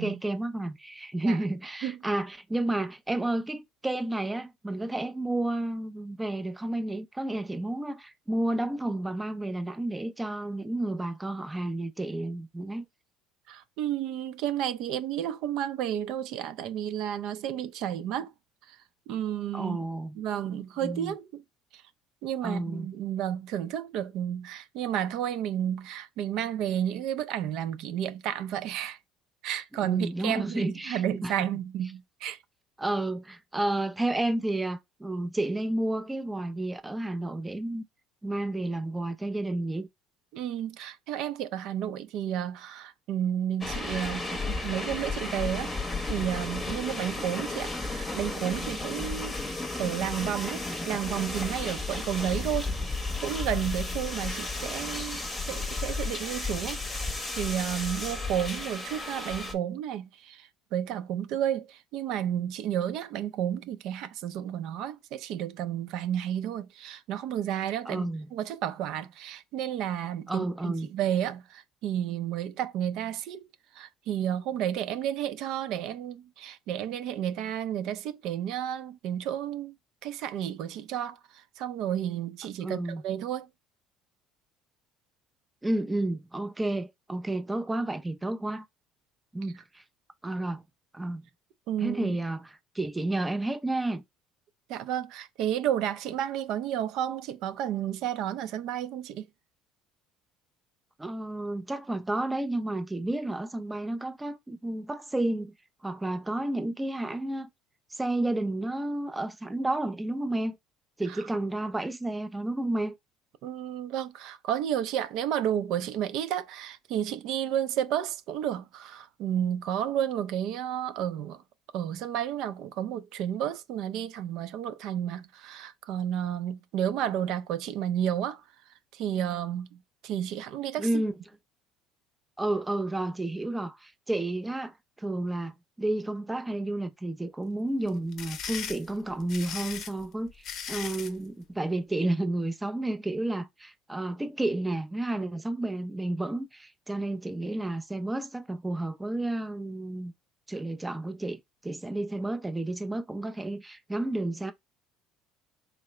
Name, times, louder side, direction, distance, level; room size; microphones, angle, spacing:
voice 1, 0.0-12.8 19.5-20.2 20.5-21.1 22.4-22.9 29.8-31.4 32.8-37.8 38.2-39.9 67.9-68.3 70.3-70.9 82.6-83.0 85.6-88.7 89.3-89.8 90.2-90.6 90.9-91.2 91.8-94.0 101.0-105.5 105.8-107.5 107.9-110.6 111.0-112.9 130.8-131.1 132.4-150.1 150.5-154.5, right 1 dB, 10° right, 0.4 m, -31 dB
voice 2, 13.5-18.3 18.7-18.8 19.1-19.8 20.2-21.4 21.7-21.8 22.2-29.0 29.4-32.4 40.3-49.4 49.8-52.7 53.2-56.8 57.4-73.5 73.7-79.7 80.0-83.5 91.7-92.2 94.7-99.3 111.1-111.2 113.4-121.4 121.7-128.4 128.9-131.0, right 10 dB, 65° right, 0.5 m, -32 dB
sound 1, 43.6-59.5, left 3 dB, 15° left, 0.8 m, -33 dB
sound 2, 137.9-141.2, left 8 dB, 50° left, 0.6 m, -38 dB
3.7 x 2.0 x 4.2 m
cardioid pair, 120°, 0 cm